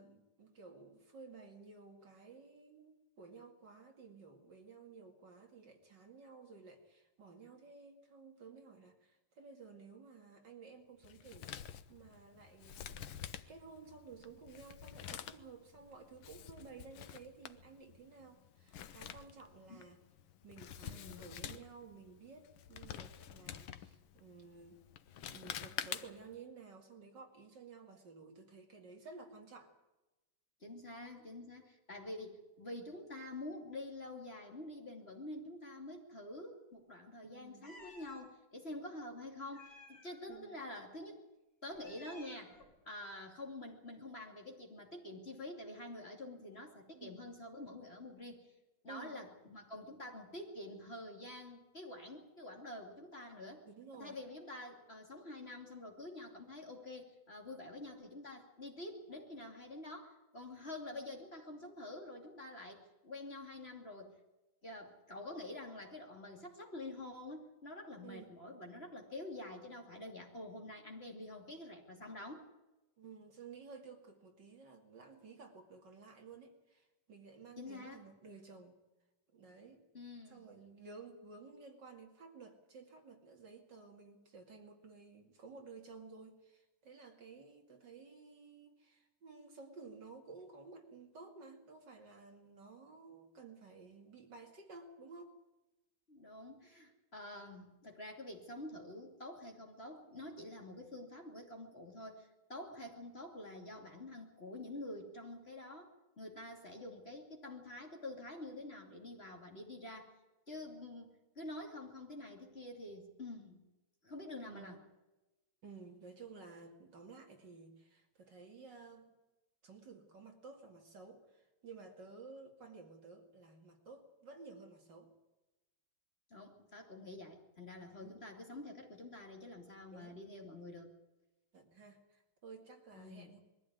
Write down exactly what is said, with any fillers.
kiểu phơi bày nhiều cái của nhau quá, tìm hiểu về nhau nhiều quá thì lại chán nhau rồi lại bỏ nhau. Thế xong tớ mới hỏi là thế bây giờ nếu mà anh với em không sống thử mà lại kết hôn xong rồi sống cùng nhau, xong lại kết hợp, xong mọi thứ cũng phơi bày ra như thế thì anh định thế nào? Cái quan trọng là mình mình hiểu với nhau, mình biết được là um, mình cuộc sống của nhau như thế nào, xong đấy góp ý cho nhau và sửa đổi. Tôi thấy cái đấy rất là quan trọng. Chính xác, chính xác. Tại vì vì chúng ta muốn đi lâu dài, muốn đi bền vững nên chúng ta mới thử một đoạn thời gian sống với nhau để xem có hợp hay không. Chứ tính ra là thứ nhất tớ nghĩ đó nha, à, không mình mình không bàn về cái chuyện mà tiết kiệm chi phí, tại vì hai người ở chung thì nó sẽ tiết kiệm hơn so với mỗi người ở một riêng. Đó ừ. là mà còn chúng ta còn tiết kiệm thời gian, cái quãng cái quãng đời của chúng ta nữa. Thay vì chúng ta uh, sống hai năm xong rồi cưới nhau cảm thấy ok, uh, vui vẻ với nhau thì chúng ta đi tiếp đến khi nào hay đến đó. Còn hơn là bây giờ chúng ta không sống thử rồi chúng ta lại quen nhau hai năm rồi. Uh, cậu có nghĩ rằng là cái đoạn mà sắp sắp ly hôn á, nó rất là ừ. mệt mỏi và nó rất là kéo dài, chứ đâu phải đơn giản ồ hôm nay anh với em ly hôn ký cái rẹp là xong đâu. Ừ, tôi nghĩ hơi tiêu cực một tí, rất là lãng phí cả cuộc đời còn lại luôn ấy. Mình lại mang đến một đời chồng đấy, ừ. xong rồi vướng vướng liên quan đến pháp luật, trên pháp luật nữa, giấy tờ, mình trở thành một người có một đời chồng rồi. Thế là cái tôi thấy sống thử nó cũng có mặt tốt mà, đâu phải là nó cần phải bị bài xích đâu, đúng không? Đúng. À, thật ra cái việc sống thử tốt hay không tốt nó chỉ là một cái phương pháp, một cái công cụ thôi. Tốt hay không tốt là do bản thân của những người trong cái đó, người ta sẽ dùng cái cái tâm thái, cái tư thái như thế nào để đi vào và đi đi ra. Chứ cứ nói không không thế này thế kia thì um, không biết đường nào mà làm. Ừ, nói chung là tóm lại thì tôi thấy uh, sống thử có mặt tốt và mặt xấu, nhưng mà tớ quan điểm của tớ là mặt tốt vẫn nhiều hơn mặt xấu. Đúng, tớ cũng nghĩ vậy. Thành ra là thôi chúng ta cứ sống theo cách của chúng ta đi, chứ làm sao mà đi theo mọi người được. Vâng ha. Thôi chắc là hẹn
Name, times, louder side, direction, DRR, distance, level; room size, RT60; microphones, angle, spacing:
voice 1, 0.0-11.5 11.9-12.9 13.5-20.0 20.4-24.8 25.2-29.7 37.2-37.7 40.3-40.6 46.9-47.3 48.9-49.2 53.6-54.2 68.0-68.3 69.6-70.1 73.0-78.8 79.3-79.8 80.2-95.3 114.5-114.8 115.6-119.1 119.6-125.1 127.8-128.2 129.9-130.2 131.5-133.4, right 4 dB, 55° right, 3 dB, 3.0 m, -54 dB
Male speech man speaking, 11.0-26.4, left 9 dB, 75° left, 1.7 m, -48 dB
voice 2, 20.8-21.4 30.6-41.2 41.6-48.5 48.8-53.6 53.9-64.2 64.6-72.4 77.6-78.0 79.9-80.4 96.1-110.1 110.5-113.6 114.0-114.8 126.3-130.9 132.9-133.3, left 1 dB, 30° left, 1 dB, 3.0 m, -48 dB
Meow, 37.6-38.3 39.5-40.4 41.6-42.8, left 2 dB, 45° left, 4.4 m, -57 dB
22.0 x 15.0 x 9.5 m, 1.1 s
omnidirectional pair, 2.3 m